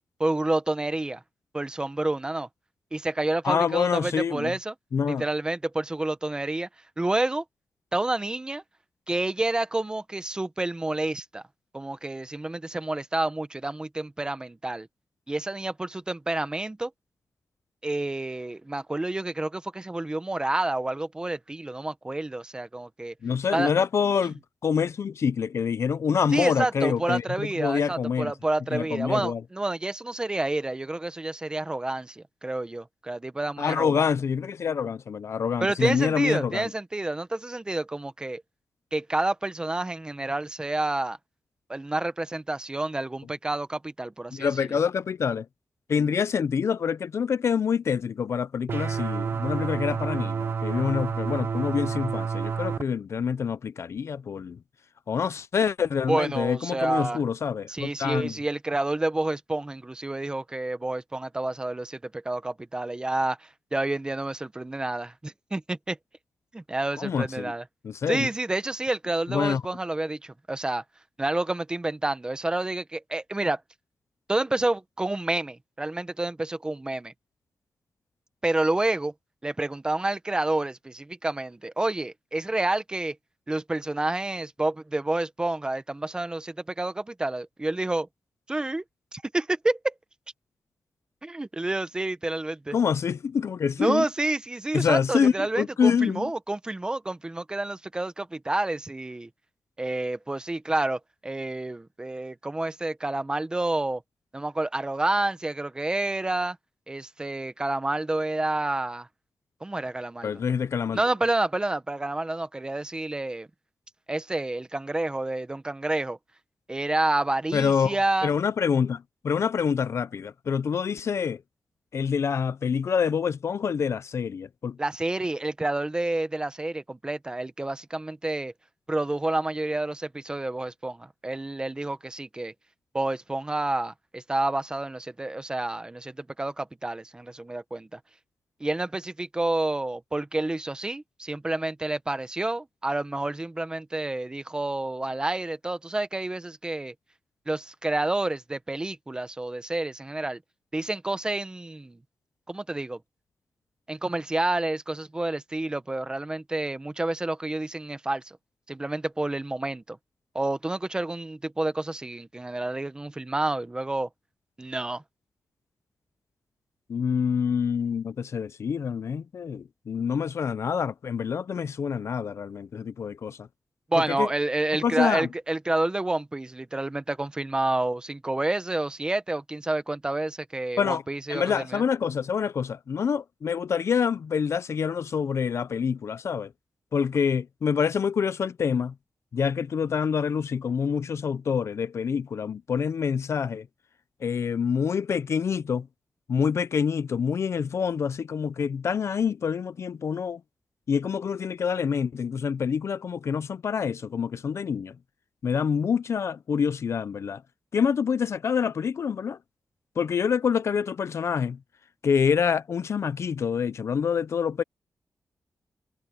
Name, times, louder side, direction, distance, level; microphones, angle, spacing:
voice 1, 0.2-1.2 1.5-2.5 2.9-4.7 5.1-6.7 7.0-7.4 7.9-8.6 9.1-11.4 11.7-14.9 15.3-16.9 17.8-23.1 23.5-23.7 26.3-34.1 35.6-38.4 38.9-41.2 41.7-44.5 56.1-57.2 57.7-63.4 63.7-66.0 66.5-67.6 68.1-70.8 71.2-73.6 74.3-77.1 78.4-79.1 79.4-83.1 83.5-88.1 88.5-88.8 89.1-89.9 91.2-92.7 93.8-99.3 99.8-104.0 104.3-106.6 106.9-109.1 109.6-110.4 110.9-113.5 114.1-116.2 116.7-118.3 124.8-128.5 128.9-132.5 132.9-138.0 138.6-146.9 147.5-150.4 150.7-152.0 152.5-153.0 153.9-158.4 158.7-160.0 160.3-164.1 164.6-165.0 173.9-181.8, right 2 dB, 15° right, 0.9 m, -29 dB
voice 2, 3.4-4.5 4.9-5.2 23.2-28.3 28.7-29.4 33.6-36.7 44.3-45.5 45.9-54.6 55.1-58.4 67.0-67.5 67.8-68.3 69.3-69.6 92.7-94.1 94.7-96.3 110.2-111.0 117.5-121.4 121.9-124.8 166.9-173.5 174.1-174.3 174.8-175.3 180.8-181.0 181.3-186.5 186.9-188.9 189.3-193.7 194.2-195.9 196.3-200.4 200.9-204.9 205.4-207.4 207.7-209.4 210.0-211.6 212.0-214.6, left 6 dB, 50° left, 0.4 m, -26 dB
sound 1, 48.7-52.8, right 6 dB, 40° right, 0.3 m, -29 dB
wide cardioid pair, 180°, 6 cm